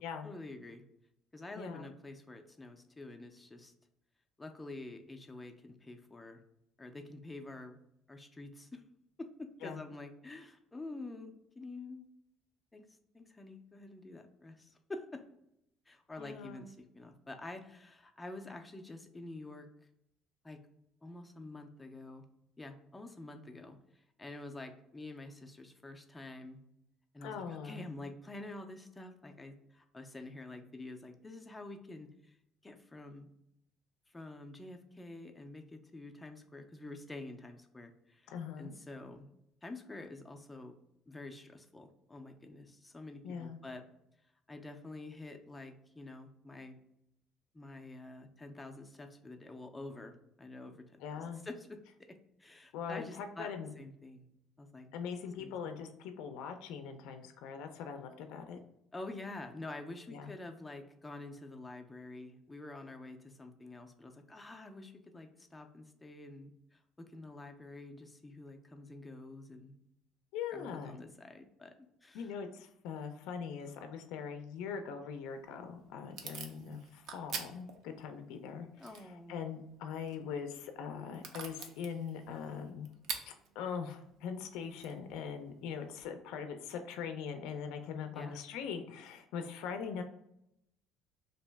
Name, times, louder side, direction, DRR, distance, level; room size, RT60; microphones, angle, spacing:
voice 1, 0.2-0.8 1.3-3.7 4.4-6.4 6.8-7.8 8.1-8.8 9.2-12.0 12.7-12.9 13.1-15.2 15.9-19.7 20.4-20.6 21.0-22.2 22.6-26.6 27.1-32.4 32.6-33.3 34.1-39.3 39.6-40.8 41.1-43.8 44.5-46.8 47.5-51.8 52.1-53.5 53.8-54.3 54.6-54.9 55.4-55.6 58.9-69.8 70.5-71.7 72.0-72.3 78.8-79.4 88.1-88.4, left 2 dB, 10° left, 6 dB, 0.3 m, -48 dB
voice 2, 16.2-16.7 27.2-27.9 38.3-38.7 43.2-43.6 51.0-51.4 52.7-53.7 54.9-58.6 60.1-60.3 70.3-71.0 72.1-78.7 79.0-82.9 83.3-90.0, left 6 dB, 80° left, 7 dB, 0.4 m, -42 dB
Packing tape duct tape / Tearing, 75.3-86.0, right 5 dB, 60° right, 0.5 m, -48 dB
3.0 x 2.7 x 3.3 m, 0.79 s
cardioid pair, 160°, 0 cm